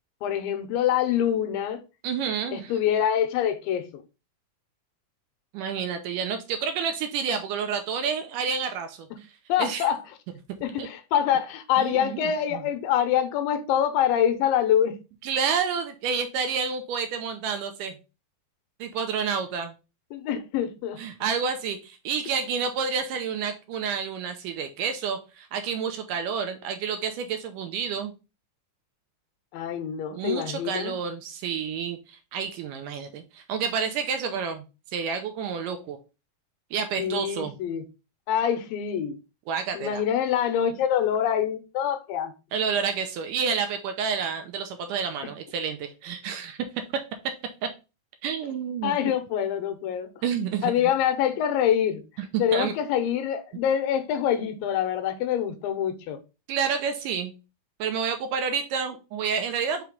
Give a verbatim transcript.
por ejemplo, la luna Ujú. estuviera hecha de queso. Imagínate, ya no, yo creo que no existiría porque los ratones harían arraso. Pasa, harían que, harían como es todo para irse a la luna. Claro, ahí estaría en un cohete montándose, tipo astronauta, algo así. Y que aquí no podría salir una, una luna así de queso. Aquí hay mucho calor, aquí lo que hace es queso fundido. Ay, no, ¿te Mucho imaginas? calor, sí. Ay, que no, imagínate. Aunque parece queso, pero sería algo como loco y Sí, apestoso. sí. Ay, sí. ¿Te Guácatela. imaginas en la noche el olor ahí? No, qué asco. El olor a queso. Y la pecueca de, la, de los zapatos de la mano. Excelente. Ay, no puedo, no puedo. Amiga, me has hecho reír. Tenemos que seguir de este jueguito, la verdad es que me gustó mucho. Claro que sí. Pero me voy a ocupar ahorita. Voy a, en realidad,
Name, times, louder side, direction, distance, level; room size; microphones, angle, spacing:
voice 1, 0.2-1.8 2.5-4.0 9.5-10.0 10.6-15.0 20.1-21.0 29.5-30.9 37.0-37.8 38.3-39.2 39.7-42.3 48.8-50.1 50.6-52.0 52.4-56.2, left 9 dB, 85° left, 2.4 m, -25 dB
voice 2, 2.0-2.7 5.5-9.3 9.6-9.8 10.8-10.9 11.8-12.6 15.2-18.0 18.8-19.7 21.0-28.1 30.1-36.0 36.7-37.5 39.5-40.0 42.5-46.7 46.9-47.0 48.2-49.1 50.2-50.7 52.2-52.3 52.5-52.7 56.5-57.3 57.8-59.8, right 6 dB, 80° right, 2.0 m, -29 dB
5.8 x 3.2 x 5.2 m
omnidirectional pair, 4.2 m